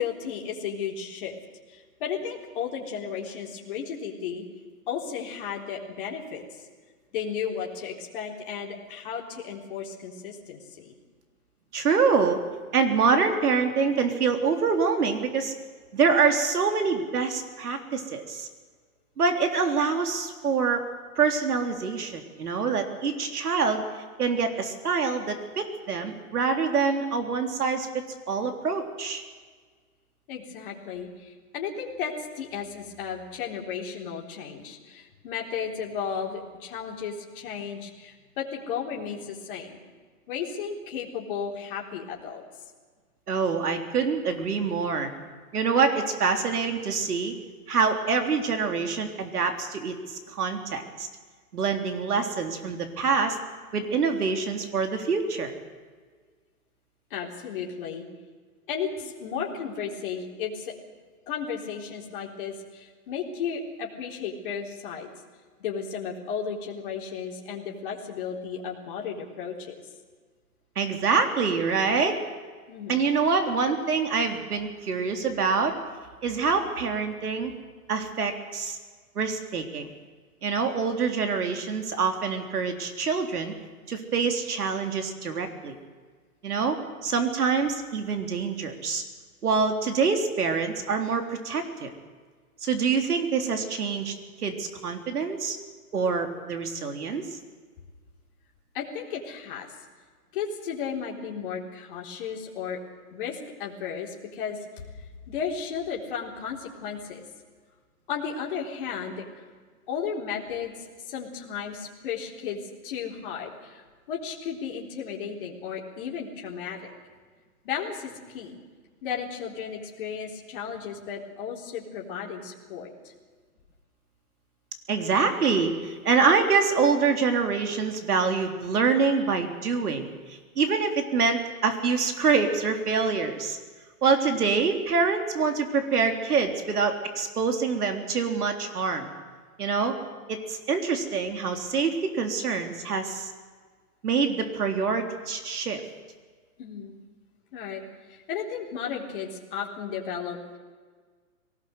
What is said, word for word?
Sustainability is a huge shift, but I think older generations' rigidity also had the benefits. They knew what to expect and how to enforce consistency. True. And modern parenting can feel overwhelming because there are so many best practices. But it allows for personalization, you know, that each child can get a style that fits them rather than a one size fits all approach. Exactly. And I think that's the essence of generational change. Methods evolve, challenges change, but the goal remains the same: raising capable, happy adults. Oh, I couldn't agree more. You know what? It's fascinating to see how every generation adapts to its context, blending lessons from the past with innovations for the future. Absolutely. And it's more conversation it's conversations like this make you appreciate both sides, the wisdom of older generations and the flexibility of modern approaches. Exactly, right? And you know what? One thing I've been curious about is how parenting affects risk taking. You know, older generations often encourage children to face challenges directly, you know, sometimes even dangers, while today's parents are more protective. So, do you think this has changed kids' confidence or the resilience? I think it has. Kids today might be more cautious or risk averse because they're shielded from consequences. On the other hand, older methods sometimes push kids too hard, which could be intimidating or even traumatic. Balance is key, letting children experience challenges but also providing support. Exactly. And I guess older generations valued learning by doing, even if it meant a few scrapes or failures. While today, parents want to prepare kids without exposing them to much harm. You know, it's interesting how safety concerns has made the priorities shift. Mhm. Right. And I think modern kids often develop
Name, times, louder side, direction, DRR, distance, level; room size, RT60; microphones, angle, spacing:
voice 1, 0.0-1.3 1.7-4.4 4.9-6.7 7.1-10.9 30.3-39.8 40.3-42.4 57.1-58.1 58.7-60.7 61.3-65.1 65.6-69.7 72.7-73.0 98.7-99.7 100.3-102.8 103.1-104.8 105.3-107.2 108.1-109.2 109.9-110.7 111.1-116.9 117.6-118.5 119.0-122.9 146.6-146.9 147.5-147.8 148.1-150.6, left 7 dB, 35° left, -1 dB, 3.9 m, -34 dB
voice 2, 11.7-12.4 12.7-15.5 15.9-18.5 19.2-20.8 21.2-23.8 24.2-27.9 28.3-29.2 43.3-45.1 45.5-47.3 47.7-51.1 51.5-53.4 53.7-55.5 70.8-72.2 72.9-75.7 76.2-77.5 77.9-78.8 79.2-79.9 80.4-83.5 83.9-85.8 86.4-86.8 87.0-89.0 89.4-91.9 92.6-95.6 95.9-97.3 124.9-133.6 134.0-139.1 139.6-139.9 140.3-143.3 144.0-145.8, right 5 dB, 75° right, 5 dB, 3.8 m, -25 dB
23.0 x 19.0 x 8.0 m, 1.5 s
hypercardioid pair, 160°, 46 cm